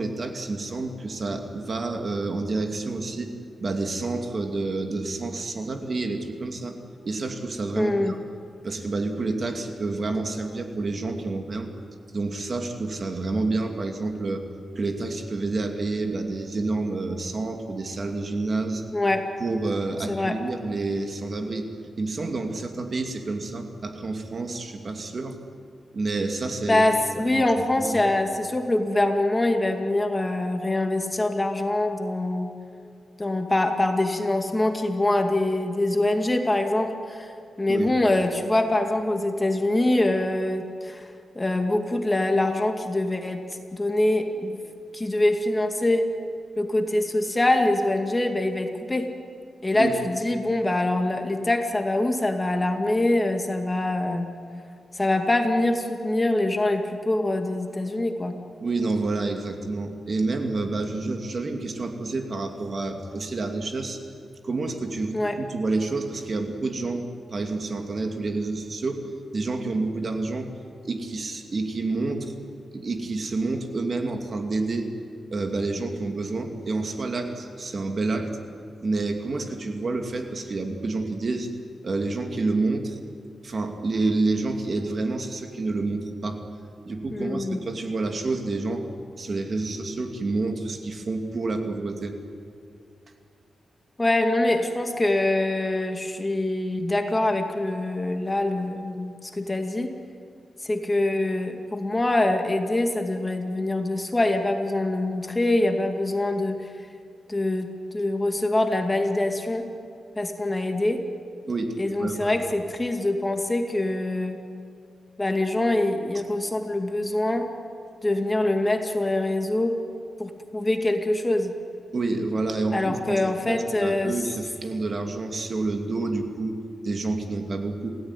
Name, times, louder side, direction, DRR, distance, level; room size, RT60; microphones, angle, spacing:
voice 1, 0.0-3.3 3.6-6.8 7.0-8.2 8.6-11.7 12.1-14.4 14.8-18.8 19.4-21.7 22.0-25.4 25.9-26.8 27.2-27.5 27.8-28.0 37.7-37.9 49.8-49.9 58.6-64.0 64.4-67.1 67.3-69.0 69.3-70.5 70.8-72.3 72.7-74.9 75.3-78.3 78.8-81.5 81.8-83.0 83.4-86.4 86.8-88.9 89.2-92.1 111.5-112.3 121.9-127.9, right 3 dB, 45° right, 4 dB, 2.5 m, -28 dB
voice 2, 7.8-8.1 18.9-19.3 20.1-20.4 26.7-32.5 33.2-41.1 41.4-43.4 43.7-44.6 44.9-46.1 46.6-49.1 49.6-54.3 54.9-58.3 65.1-65.4 87.1-87.6 94.0-100.0 100.6-106.7 107.3-109.7 110.2-111.0 111.8-114.4 115.2-117.5 118.0-119.8 120.2-121.5 122.7-124.1, left 1 dB, 15° left, 4 dB, 2.1 m, -24 dB
27.5 x 17.5 x 9.9 m, 2.4 s
wide cardioid pair, 115°, 0 cm